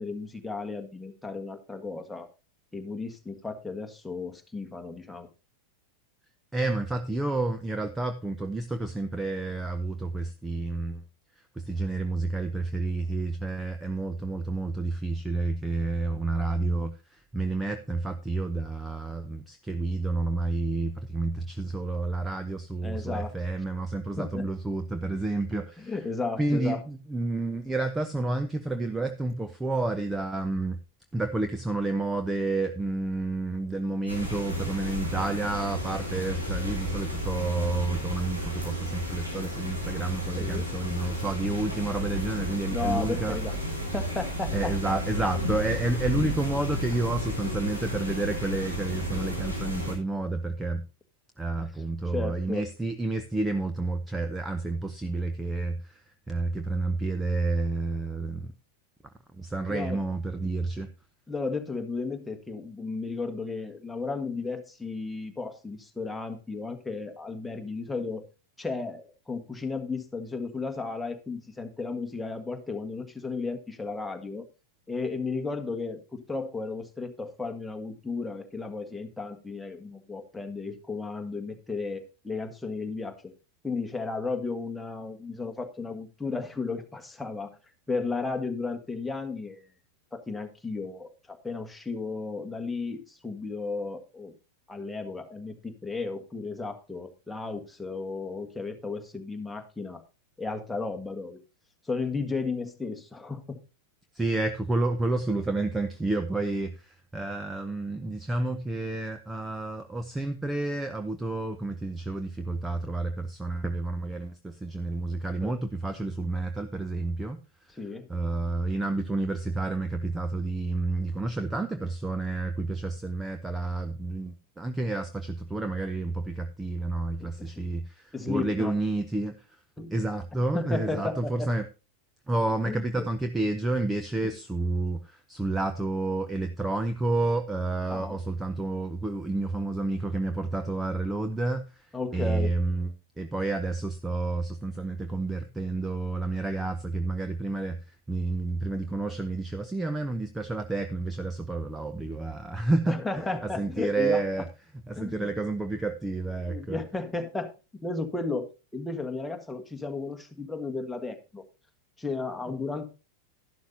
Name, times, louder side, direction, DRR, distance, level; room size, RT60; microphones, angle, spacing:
voice 1, 0.0-2.3 2.7-5.3 22.8-23.3 24.2-24.4 25.8-26.8 40.4-40.7 42.7-43.5 43.9-44.9 52.1-52.7 59.7-60.0 61.3-68.3 68.6-74.5 74.9-83.3 83.6-87.5 87.9-89.7 90.1-94.3 94.7-100.0 100.4-101.4 101.8-103.6 115.4-115.5 117.8-118.1 127.2-127.5 128.1-128.7 129.8-129.9 130.5-131.5 132.6-133.1 134.2-134.3 137.9-138.2 141.9-142.5 152.9-154.4 154.9-155.3 156.5-157.5 157.8-161.4 162.0-162.9, left 3 dB, 5° left, 5 dB, 1.6 m, -34 dB
voice 2, 6.5-11.0 11.6-25.9 26.4-30.8 31.1-43.4 44.5-50.8 51.4-58.5 59.3-60.9 104.1-117.7 118.1-129.6 129.9-131.6 132.3-153.0 153.4-154.4 154.9-156.8, right 2 dB, 10° right, 8 dB, 0.8 m, -30 dB
sound 1, 34.1-49.9, equal, 85° right, 5.0 m, -32 dB
12.0 x 11.5 x 2.8 m, 0.30 s
figure-of-eight pair, 90°, 0 cm